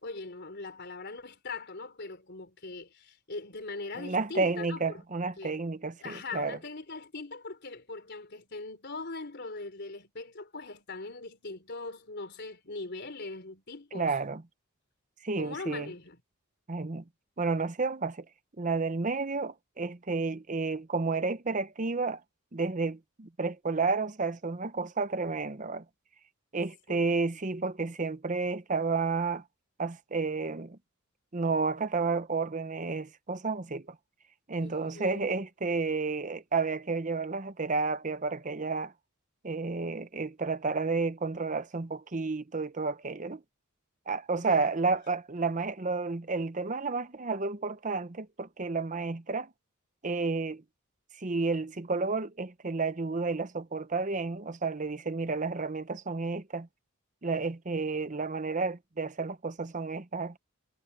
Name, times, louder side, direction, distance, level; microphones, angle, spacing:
voice 1, 0.0-5.0 5.4-5.6 6.0-14.1 15.4-16.2 26.9-27.2 34.6-35.3 44.3-44.7, left 3 dB, 50° left, 4.0 m, -41 dB
voice 2, 4.0-6.6 13.9-14.4 15.2-15.9 16.7-17.0 17.4-18.2 18.6-22.2 22.5-25.8 26.5-29.4 29.8-30.8 31.3-34.0 34.5-38.9 39.4-43.4 44.1-49.5 50.0-50.6 51.2-56.7 57.2-60.4, right 4 dB, 35° right, 0.9 m, -31 dB
head